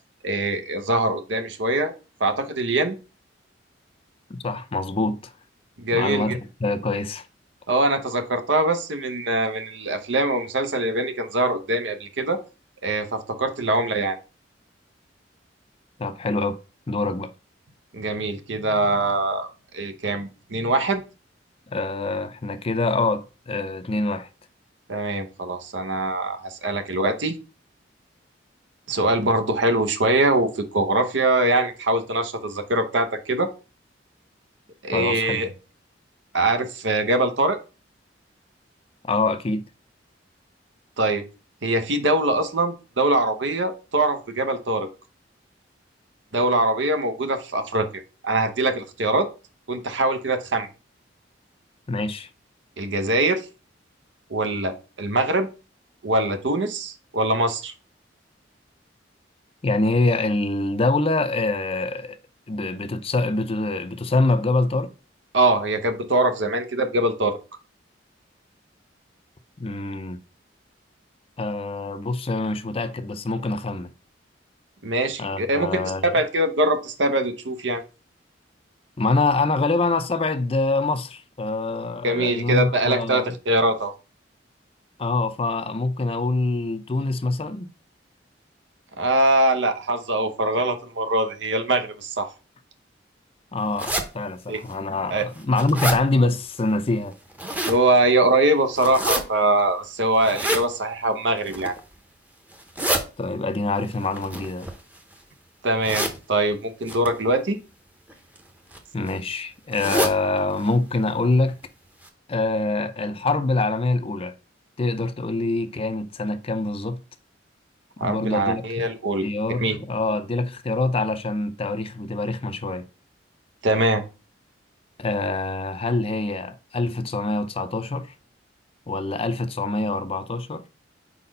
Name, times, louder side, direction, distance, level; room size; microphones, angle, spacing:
voice 1, 0.2-1.9 2.2-2.9 5.8-6.2 7.7-12.4 12.8-14.2 17.9-19.5 19.7-21.0 24.9-27.4 28.9-33.5 34.8-35.5 36.3-37.6 41.0-41.3 41.6-44.9 46.3-47.9 48.2-49.3 49.7-50.7 52.8-53.4 54.3-55.5 56.0-57.7 65.3-67.4 74.8-77.8 82.0-83.9 89.0-92.3 94.5-94.6 95.1-95.2 97.7-101.8 105.6-107.6 118.0-119.2 119.6-119.8 123.6-124.0, right 2 dB, 75° right, 1.0 m, -23 dB
voice 2, 4.3-5.3 5.9-7.3 16.0-16.6 16.9-17.3 21.7-24.3 34.9-35.5 39.0-39.6 51.9-52.3 59.6-62.2 62.5-64.9 69.6-70.2 71.4-73.9 75.2-76.1 79.0-83.3 85.0-87.7 93.5-97.1 103.2-104.7 108.9-111.6 112.3-114.3 114.8-117.0 118.0-118.9 119.2-122.8 125.0-128.1 128.9-130.6, left 2 dB, 30° left, 0.5 m, -25 dB
sound 1, 93.8-94.1 94.7-94.8 95.2-96.0 97.1-97.8 98.8-99.2 100.2-100.6 101.4-101.8 102.5-103.0 104.1-105.1 105.8-106.2 106.9-107.1 108.1-108.4 108.7-108.8 109.1-109.2 109.7-110.2 110.6-110.7 111.0-111.1 111.6-111.7 112.0-112.1, right 1 dB, 10° right, 0.8 m, -27 dB
4.7 x 4.2 x 5.4 m
head